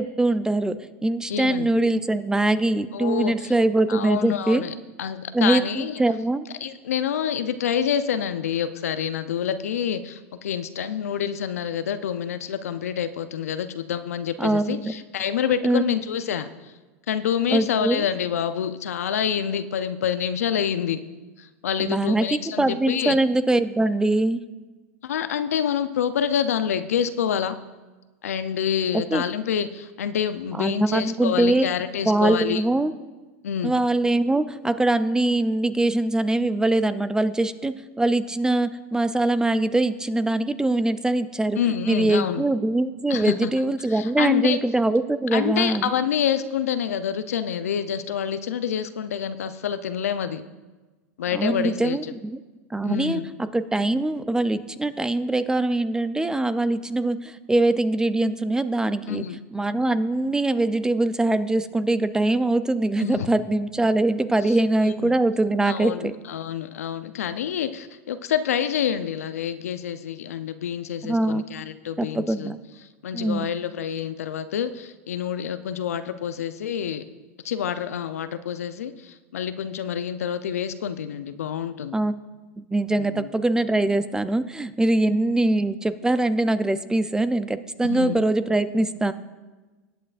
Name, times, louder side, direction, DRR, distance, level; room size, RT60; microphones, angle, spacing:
voice 1, 0.0-4.6 5.3-6.5 14.4-15.0 15.6-15.9 17.5-18.1 21.8-24.4 29.1-29.2 30.5-31.7 32.0-32.9 33.6-41.6 41.9-45.9 51.3-52.4 52.7-59.2 59.5-66.1 71.0-71.5 72.0-72.6 73.1-73.5 81.9-82.2 82.6-89.1, right 2 dB, 10° right, 13 dB, 0.5 m, -23 dB
voice 2, 1.3-1.7 2.9-3.5 3.9-5.9 6.6-16.5 17.1-21.0 21.4-23.2 25.0-27.6 28.2-32.6 33.4-33.7 41.6-42.4 43.1-43.5 43.9-44.6 45.3-50.4 51.2-52.0 52.8-53.3 59.1-59.4 63.0-63.3 64.5-64.6 65.0-65.1 65.7-72.5 73.0-77.0 77.4-82.0 83.0-83.3 87.8-88.2, left 8 dB, 80° left, 11 dB, 0.6 m, -27 dB
19.0 x 8.5 x 2.5 m, 1.2 s
hypercardioid pair, 95°, 8 cm